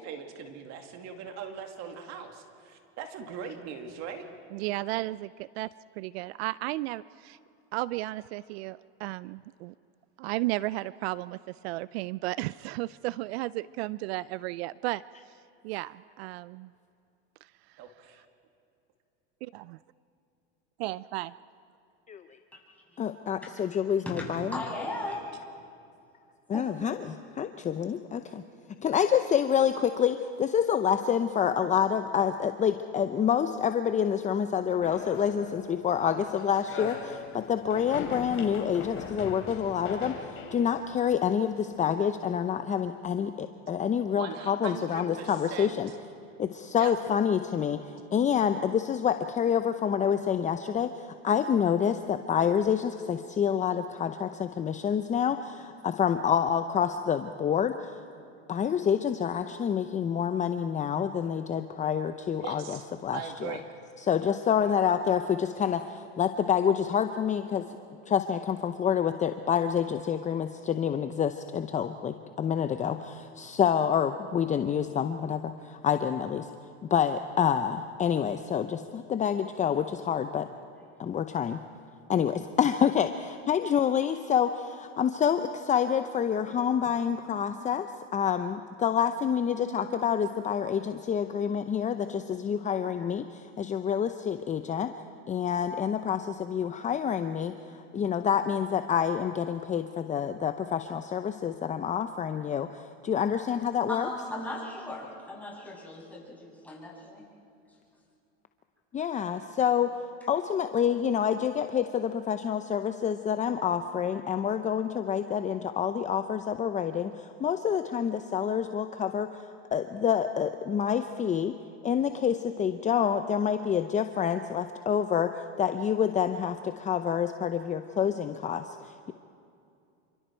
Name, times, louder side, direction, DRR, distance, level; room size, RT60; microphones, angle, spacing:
voice 1, 0.0-4.2 17.8-18.2 44.1-45.8 46.8-46.9 62.4-62.8 63.1-63.6, right 7 dB, 55° right, 5 dB, 2.2 m, -40 dB
voice 2, 4.5-5.7 6.0-7.4 7.7-9.7 10.2-15.0 15.6-16.7 20.8-21.3, right 18 dB, 75° right, 19 dB, 0.5 m, -33 dB
voice 3, 23.0-24.6 26.5-28.4 28.8-40.2 40.5-45.9 46.4-47.8 48.1-58.0 58.5-63.6 64.0-67.6 68.1-76.5 76.9-80.5 81.0-81.6 82.1-94.9 95.3-97.5 97.9-104.1 108.9-110.0 110.3-121.6 121.8-129.1, left 8 dB, 25° left, 9 dB, 0.7 m, -27 dB
voice 4, 24.1-25.2 26.5-26.7 83.9-84.0 103.9-107.3, left 1 dB, 5° left, -5 dB, 7.2 m, -37 dB
sound 1, 34.8-41.9, left 6 dB, 40° left, 4.1 m, -41 dB
28.0 x 24.5 x 4.5 m, 2.6 s
supercardioid pair, 115°, 32 cm